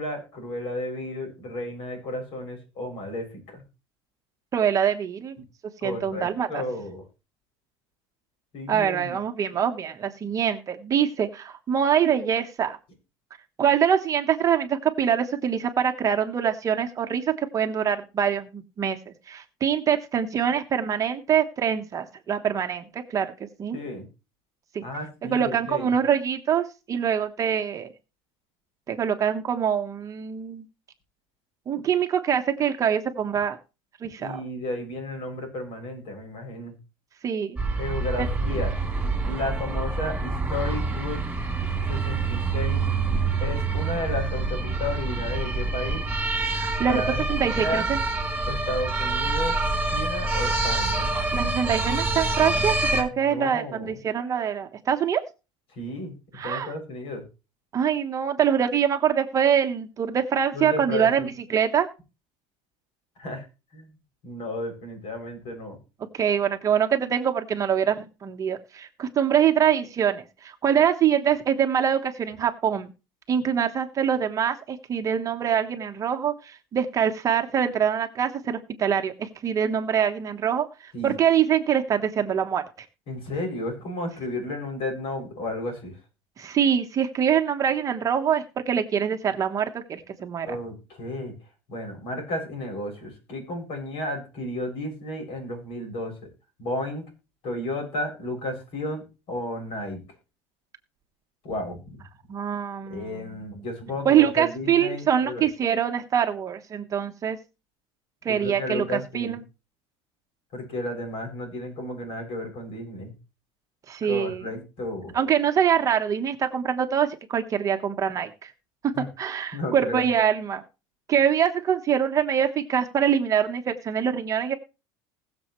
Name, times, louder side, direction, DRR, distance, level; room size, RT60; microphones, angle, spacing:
voice 1, 0.0-3.6 5.8-7.0 8.5-9.2 9.5-9.6 23.7-24.1 24.8-25.9 34.2-36.8 37.8-38.7 39.2-41.2 41.9-42.8 43.4-46.0 46.9-47.9 48.5-49.5 49.9-51.1 53.1-54.0 55.7-56.1 56.4-57.2 60.5-61.3 63.2-63.5 63.7-63.9 64.2-65.8 80.9-81.2 83.1-85.9 90.5-91.3 91.7-96.1 96.6-97.0 97.4-100.0 101.4-102.0 102.9-105.4 108.3-109.4 110.5-113.1 114.0-115.1 118.9-119.1 119.5-120.0, left 1 dB, 50° left, 3 dB, 7.1 m, -33 dB
voice 2, 4.5-5.4 5.8-6.6 8.7-12.8 13.6-23.3 23.6-23.8 24.7-24.8 25.2-27.9 28.9-30.6 31.7-33.6 34.0-34.4 37.2-37.6 38.2-38.3 46.5-47.0 47.3-48.0 51.3-55.2 56.3-56.7 57.7-61.9 66.1-72.9 73.3-82.6 86.4-90.6 102.3-103.4 104.0-107.4 108.2-109.4 113.9-114.5 115.1-118.5 118.8-118.9 119.2-120.6 121.1-124.5, right 8 dB, 25° right, 5 dB, 1.3 m, -24 dB
sound 1, 37.6-53.0, right 3 dB, 10° right, 3.5 m, -26 dB
20.5 x 7.1 x 3.2 m, 0.30 s
cardioid pair, 155°, 12 cm